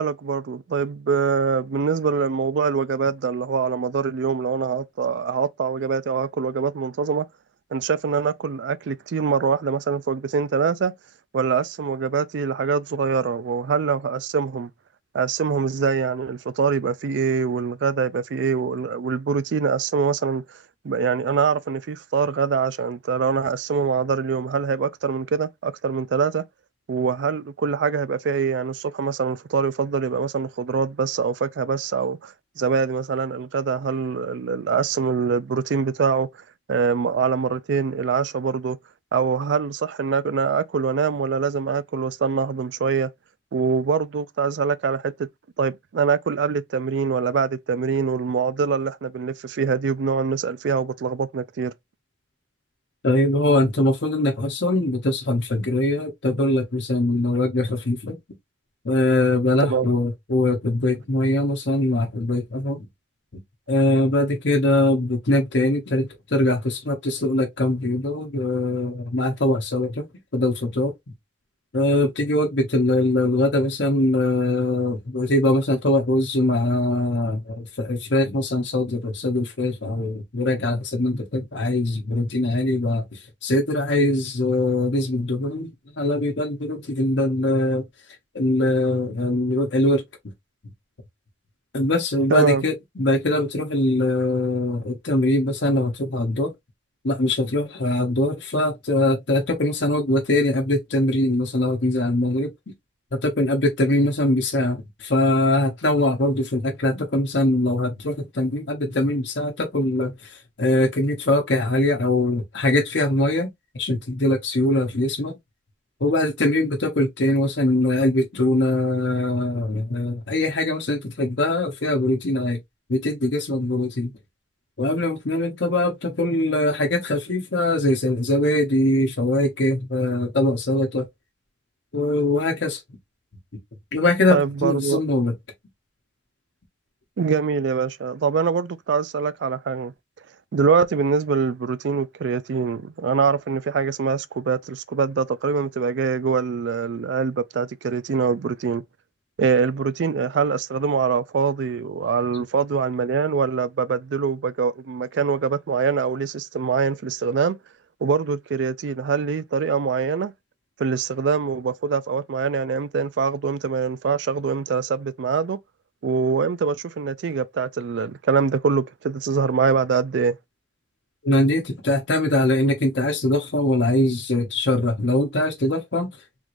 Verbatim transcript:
لك برضه. طيب آه، بالنسبة لموضوع الوجبات ده اللي هو على مدار اليوم، لو أنا هقطع هقطع وجباتي أو هاكل وجبات منتظمة، أنت شايف إن أنا آكل أكل كتير مرة واحدة مثلا في وجبتين تلاتة، ولا أقسم وجباتي لحاجات صغيرة؟ وهل لو هقسمهم أقسمهم إزاي؟ يعني الفطار يبقى فيه إيه، والغدا يبقى فيه إيه، وال- والبروتين أقسمه مثلا ب- يعني أنا أعرف إن فيه فطار غدا عشاء. أنت لو أنا هقسمه على مدار اليوم، هل هيبقى أكتر من كده، أكتر من تلاتة؟ وهل كل حاجة هيبقى فيها إيه؟ يعني الصبح مثلا الفطار يفضل يبقى مثلا خضروات بس أو فاكهة بس أو زبادي مثلا. الغدا هل ال- ال- أقسم البروتين بتاعه آم، على مرتين؟ العشاء برضه، أو هل صح إن آك- إن أنا آكل وأنام، ولا لازم آكل وأستنى أهضم شوية؟ وبرضه كنت عايز أسألك على حتة، طيب أنا آكل قبل التمرين ولا بعد التمرين؟ والمعضلة اللي إحنا بنلف فيها دي وبنقعد نسأل فيها وبتلخبطنا كتير. طيب، هو أنت المفروض إنك أصلا بتصحى الفجرية تاكل لك مثلا وجبة خفيفة، آه، بلح تمام. و- وكوباية مية مثلا مع كوباية قهوة. آه، بعد كده بتنام تاني، تالت ترجع تصحى بتسلق لك كام بيضة آه، مع طبق سلطة. فده الفطار. آه، بتيجي وجبة ال- ال- الغدا مثلا، آه، بتبقى مثلا طبق رز مع ف- فراخ مثلا، صدر صدر فراخ أو وراك على حسب ما أنت بتحب. عايز بروتين عالي يبقى صدر، عايز آه، نسبة دهون على بيبقى البروتين ده ال- ال- ال- الورك. بس. وبعد تمام. كده بعد كده بتروح ال- التمرين مثلا لو هتروح على الظهر. لا، مش هتروح على الظهر، فتاكل مثلا وجبة تاني قبل التمرين. مثلا لو هتنزل على المغرب هتاكل قبل التمرين مثلا بساعة، فهتنوع برضه في الأكل. هتاكل مثلا لو هتروح التمرين قبل التمرين بساعة، تاكل آه، كمية فواكه عالية أو حاجات فيها مية عشان تديلك سيولة في جسمك. وبعد التمرين بتاكل تاني مثلا علبة تونة، آه، أي حاجة مثلا أنت تحبها فيها بروتين عادي بتدي جسمك بروتين. وقبل ما تنام أنت بقى بتاكل حاجات خفيفة زي ز- زبادي، فواكه، آه، طبق سلطة، و- وهكذا. وبعد كده طيب برضه بتنظم نومك. جميل يا باشا. طب أنا برضه كنت عايز أسألك على حاجة دلوقتي بالنسبة للبروتين والكرياتين. أنا أعرف إن في حاجة اسمها سكوبات. السكوبات ده تقريبا بتبقى جاية جوه ال- العلبة بتاعة الكرياتين أو البروتين. إيه البروتين، إيه، هل أستخدمه على فاضي وعلى الفاضي وعلى المليان، ولا ببدله بجو... مكان وجبات معينة، أو ليه سيستم معين في الاستخدام؟ وبرضه الكرياتين هل ليه طريقة معينة في الاستخدام وباخدها في أوقات معينة؟ يعني إمتى ينفع أخده، إمتى ما ينفعش أخده، إمتى أثبت ميعاده، وإمتى بتشوف النتيجة بتاعة ال- الكلام ده كله بتبتدي تظهر معايا بعد قد إيه؟ لأن دي بتعتمد على إنك أنت عايز تضخم ولا عايز تشرح. لو أنت عايز تضخم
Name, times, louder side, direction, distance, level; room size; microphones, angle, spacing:
voice 1, 0.0-7.3 7.7-10.9 11.3-14.7 15.1-20.4 20.8-26.4 26.9-36.3 36.7-38.8 39.1-43.1 43.5-45.3 45.6-51.7 59.7-59.9 92.3-92.6 134.3-135.0 137.2-139.9 140.5-148.8 149.4-157.6 158.0-160.3 160.8-165.6 166.0-170.4, right 6 dB, 80° right, 0.4 m, -23 dB
voice 2, 53.0-58.2 58.8-62.9 63.7-70.0 70.3-70.9 71.7-83.0 83.4-85.7 86.0-87.8 88.3-90.0 91.7-96.5 97.0-102.5 103.1-113.5 113.7-115.3 116.0-122.6 122.9-124.1 124.8-131.1 131.9-132.8 133.9-135.3 171.2-176.1, left 1 dB, 80° left, 0.9 m, -22 dB
3.6 x 2.5 x 3.0 m
head